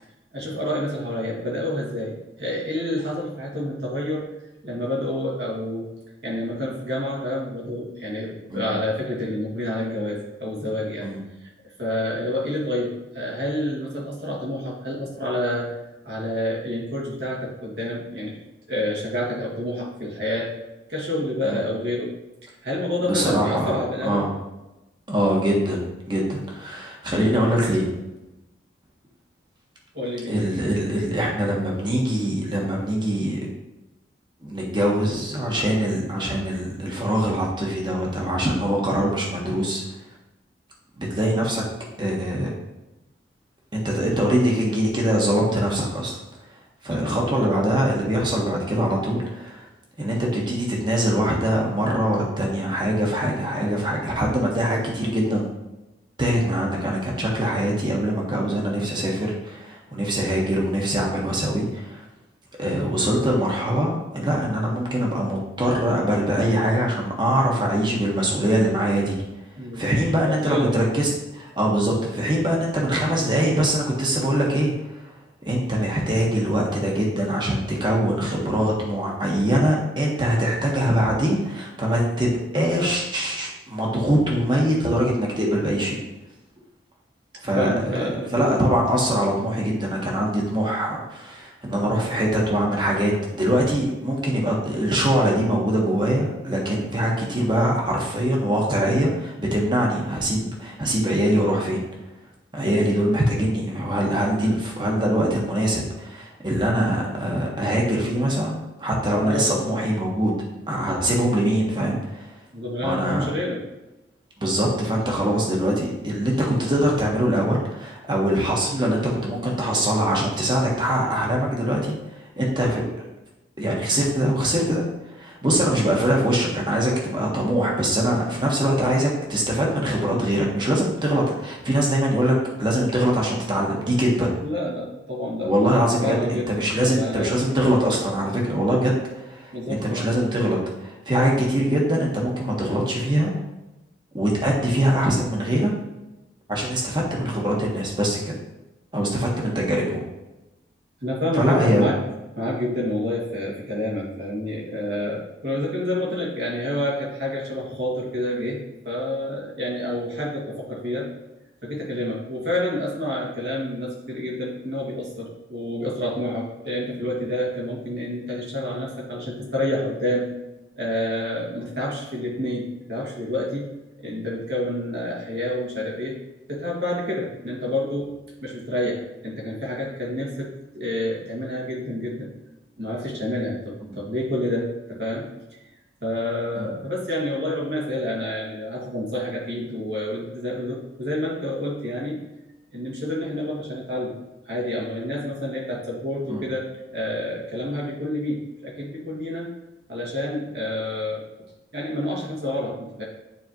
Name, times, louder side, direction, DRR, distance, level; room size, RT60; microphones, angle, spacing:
voice 1, 0.3-4.3 4.6-5.9 6.2-11.1 11.4-11.5 11.8-15.7 16.0-18.4 18.7-20.5 20.9-22.2 22.6-24.3 29.9-30.4 46.9-47.2 69.6-70.8 87.5-88.3 109.2-109.7 112.5-113.6 134.4-135.5 136.0-137.4 139.5-140.1 151.0-152.0 152.4-158.6 158.9-161.1 161.6-170.3 170.7-173.7 174.0-176.2 176.5-178.1 178.4-182.3 182.8-185.3 186.0-192.2 192.7-194.2 194.5-199.5 199.9-201.2 201.7-203.0, left 1 dB, 65° right, -4 dB, 2.1 m, -28 dB
voice 2, 23.0-23.8 24.0-24.3 25.1-27.9 30.3-33.4 34.4-39.8 41.0-41.6 42.0-42.5 43.7-46.1 46.8-49.7 50.0-55.4 56.2-62.0 62.6-69.1 69.7-75.0 75.4-86.0 87.4-101.8 102.5-110.3 110.7-112.3 112.8-113.3 114.4-121.9 122.4-122.8 123.6-124.8 125.1-134.3 135.4-143.3 144.1-145.7 146.5-148.3 148.9-150.0 151.3-151.9 183.9-184.0 186.6-186.7 196.3-196.4, equal, 25° right, -2 dB, 1.4 m, -23 dB
9.8 x 4.3 x 3.0 m, 1.0 s
head